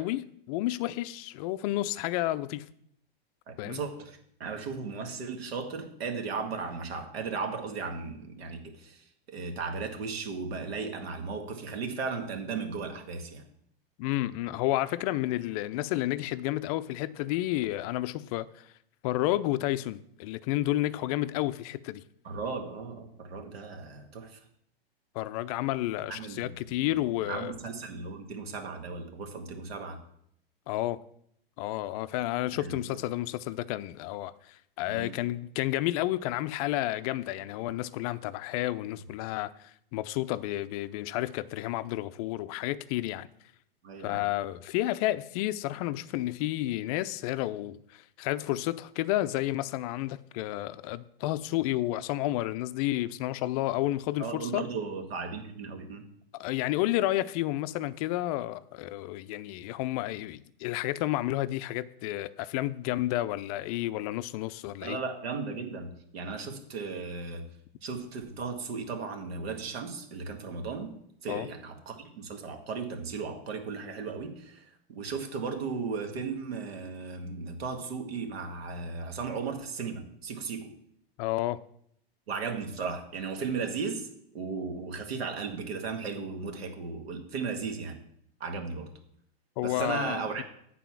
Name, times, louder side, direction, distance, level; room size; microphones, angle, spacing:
voice 1, 0.0-2.7 3.6-3.8 14.0-18.7 19.0-22.0 25.1-27.5 30.7-31.0 31.6-43.3 44.0-54.6 56.3-65.0 71.3-71.5 81.2-81.6 89.6-90.4, left 15 dB, 40° left, 0.4 m, -31 dB
voice 2, 3.5-13.4 22.2-24.4 26.1-30.0 32.5-33.0 34.9-35.1 43.8-44.2 54.2-56.0 64.8-67.4 67.8-70.9 71.2-80.7 82.3-84.1 84.3-88.0 88.4-88.9 89.6-90.4, right 4 dB, 80° right, 1.8 m, -36 dB
9.2 x 4.1 x 5.9 m
hypercardioid pair, 130°, 30 cm